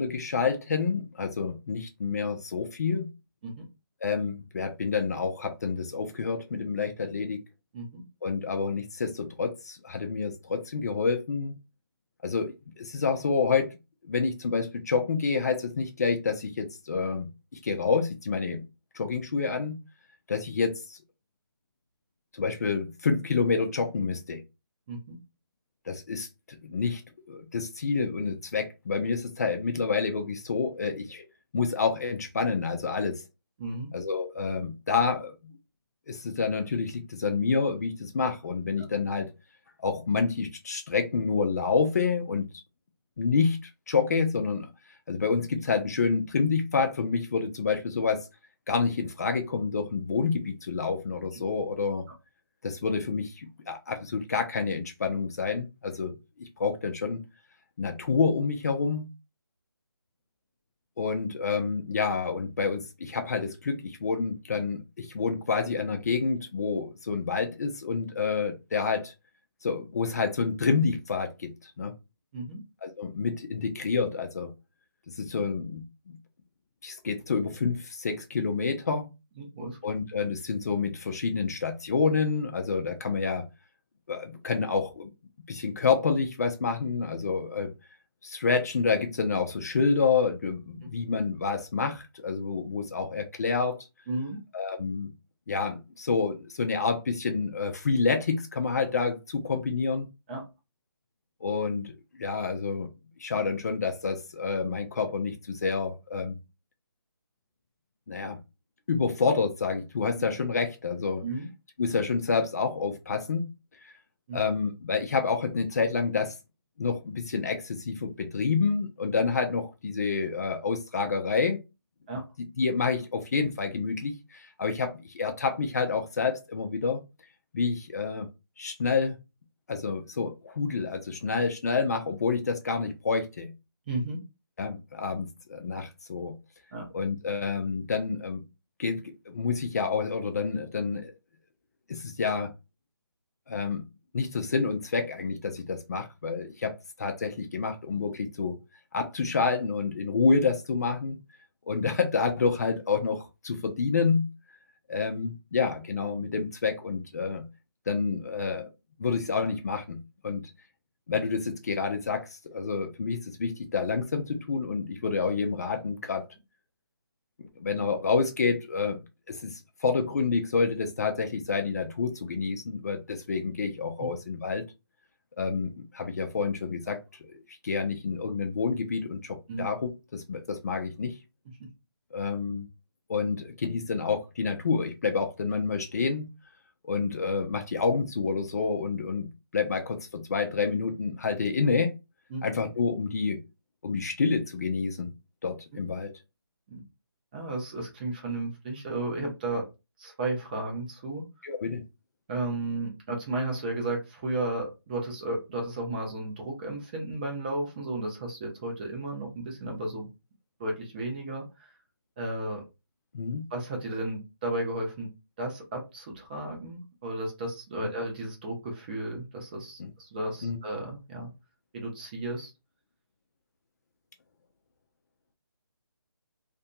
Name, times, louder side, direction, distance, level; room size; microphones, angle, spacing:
voice 1, 0.0-3.1 4.0-7.4 8.2-11.5 12.2-13.8 14.1-17.3 17.6-18.6 18.9-19.8 20.3-21.0 22.3-24.4 25.9-27.0 27.3-31.3 31.5-33.2 33.9-35.3 36.1-39.3 39.8-42.5 43.2-43.6 43.9-44.7 45.1-48.3 48.7-52.1 52.6-56.2 56.6-57.2 57.8-59.1 61.0-69.1 69.6-71.9 72.8-74.5 75.1-76.2 76.8-79.1 79.8-83.5 84.1-85.1 85.5-87.7 88.2-93.8 94.5-95.1 95.5-100.1 101.4-101.9 102.2-102.9 103.2-106.4 108.1-108.4 108.9-111.2 111.8-113.5 113.8-113.9 114.3-116.3 116.8-121.6 122.6-127.0 127.5-128.3 128.6-129.2 129.7-133.5 134.6-136.4 136.9-138.4 138.8-141.1 141.9-142.5 143.5-143.8 144.1-148.6 148.9-151.2 151.7-154.3 154.9-157.5 157.9-158.7 159.0-160.0 160.2-160.5 161.1-166.2 167.4-169.0 169.3-174.6 175.4-181.1 182.1-182.7 183.1-186.3 186.8-189.3 189.5-191.9 192.4-193.4 193.8-195.1 195.4-196.1 201.4-201.8 213.1-213.5 219.8-219.9 220.4-220.6, left 5 dB, 40° left, 0.4 m, -28 dB
voice 2, 24.9-25.2 33.6-33.9 72.3-72.6 79.4-79.8 94.1-94.4 100.3-100.4 111.2-111.5 114.3-114.4 122.1-122.2 133.9-134.2 136.7-136.8 179.5-179.6 192.3-192.4 196.7-196.8 197.3-199.6 200.0-201.2 202.3-210.1 210.6-211.7 212.2-212.6 213.5-215.1 215.4-221.3 221.7-222.5, right 2 dB, 25° right, 0.7 m, -33 dB
2.6 x 2.6 x 2.2 m
figure-of-eight pair, 160°, 13 cm